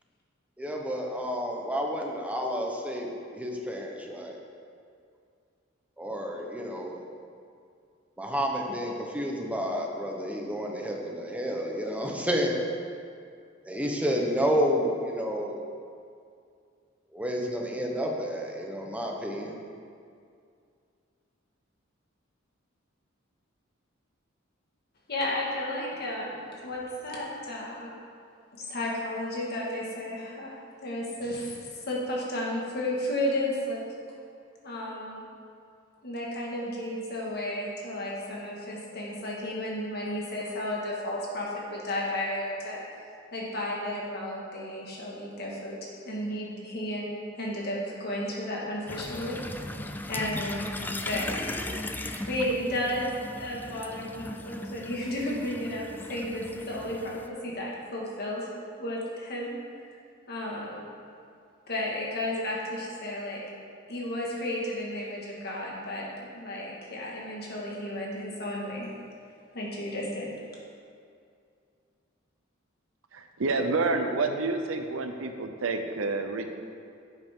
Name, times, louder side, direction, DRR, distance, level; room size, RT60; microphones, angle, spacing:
voice 1, 0.6-4.4 6.0-7.0 8.2-12.6 13.6-15.6 17.1-19.5, equal, 5° right, 0 dB, 1.0 m, -30 dB
voice 2, 25.1-27.9 28.5-33.8 34.6-35.3 36.0-42.8 43.3-47.1 47.4-49.4 50.1-58.5 58.8-59.5 60.3-60.8 61.7-63.4 63.9-68.9 69.5-70.3, left 1 dB, 55° left, -3 dB, 1.9 m, -33 dB
sound 1, 48.9-57.3, left 1 dB, 10° left, 0.4 m, -37 dB
voice 3, 73.1-76.6, right 3 dB, 80° right, 6 dB, 0.8 m, -29 dB
10.0 x 8.2 x 3.8 m, 2.3 s
head